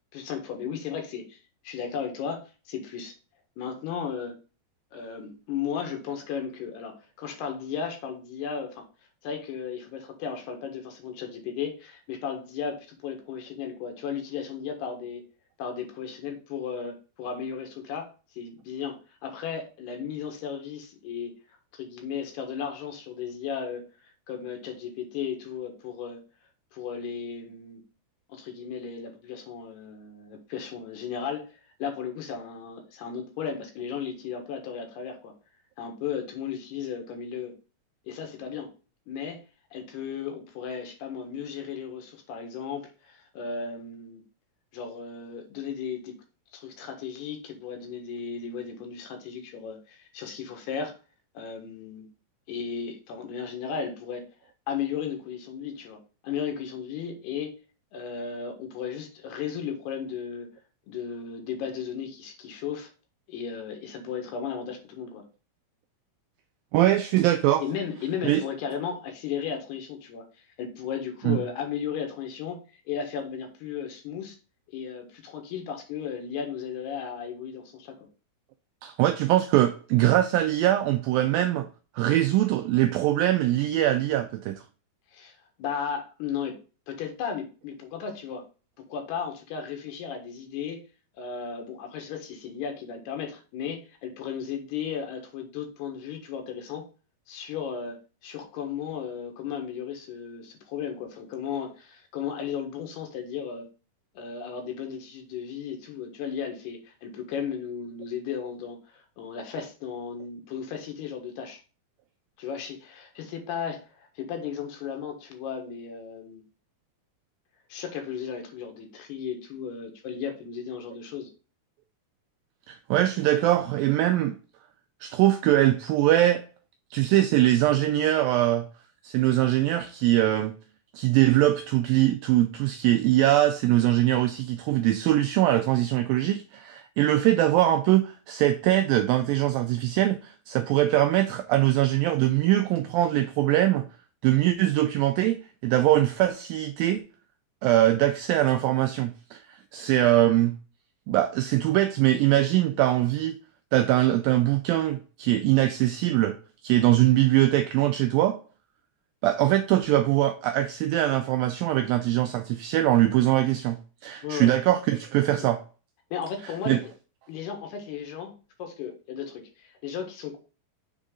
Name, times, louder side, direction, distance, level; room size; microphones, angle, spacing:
voice 1, 0.1-1.4 1.7-3.1 3.6-4.4 4.9-8.9 9.2-15.3 15.6-18.1 18.3-21.3 21.7-23.8 24.3-26.2 26.7-27.8 28.3-35.3 35.8-37.6 38.1-38.7 39.1-39.4 39.7-44.2 44.7-46.2 46.5-50.9 51.4-52.1 52.5-54.3 54.7-57.6 57.9-60.5 60.9-62.9 63.3-65.2 67.6-70.2 70.6-72.6 72.9-74.4 74.7-78.0 85.1-86.6 86.9-88.5 88.9-90.8 91.2-96.9 97.3-98.0 98.2-103.7 104.2-111.6 112.4-116.4 117.7-121.3 164.2-164.5 165.4-165.5 166.1-166.9 167.3-170.4, left 7 dB, 75° left, 3.4 m, -35 dB
voice 2, 66.7-67.6 68.2-68.4 71.3-71.4 78.8-81.7 82.0-84.6 122.7-124.4 125.0-126.4 126.9-128.7 129.0-130.6 130.9-143.9 144.2-147.0 147.6-150.6 151.1-153.4 153.7-156.4 156.6-158.4 159.2-165.6 166.7-166.8, right 14 dB, 90° right, 2.0 m, -22 dB
7.4 x 3.9 x 3.7 m
omnidirectional pair, 4.7 m